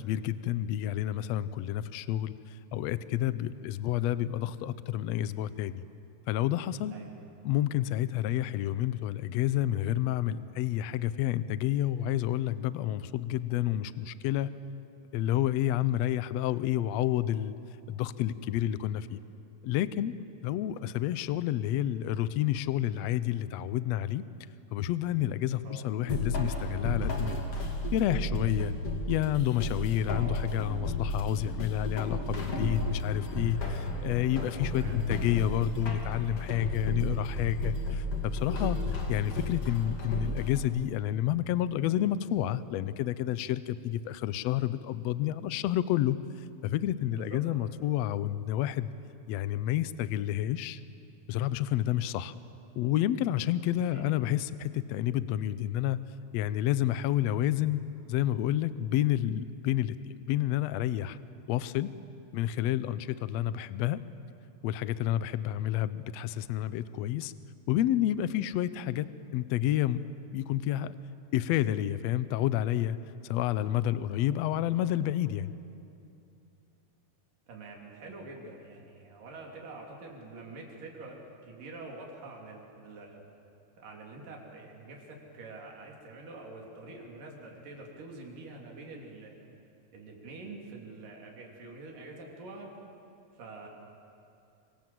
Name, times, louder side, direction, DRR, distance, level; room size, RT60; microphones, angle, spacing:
voice 1, 0.0-5.8 6.3-7.0 7.4-14.5 15.1-17.5 17.9-19.2 19.6-20.2 20.4-24.2 24.7-27.4 27.9-28.7 29.1-46.2 46.6-48.9 49.3-50.8 51.3-52.3 52.8-56.0 56.3-57.8 58.1-61.2 61.5-61.9 62.3-64.0 64.6-67.3 67.7-69.0 69.3-70.0 70.3-70.9 71.3-73.0 73.2-75.5, left 12 dB, 75° left, 15 dB, 1.6 m, -29 dB
sound 1, 26.1-40.6, left 2 dB, 50° left, 3.5 m, -33 dB
voice 2, 77.5-83.2 83.8-89.4 89.9-92.7 93.3-93.7, right 3 dB, 80° right, -1 dB, 4.6 m, -46 dB
26.0 x 25.5 x 7.8 m, 2.7 s
omnidirectional pair, 3.8 m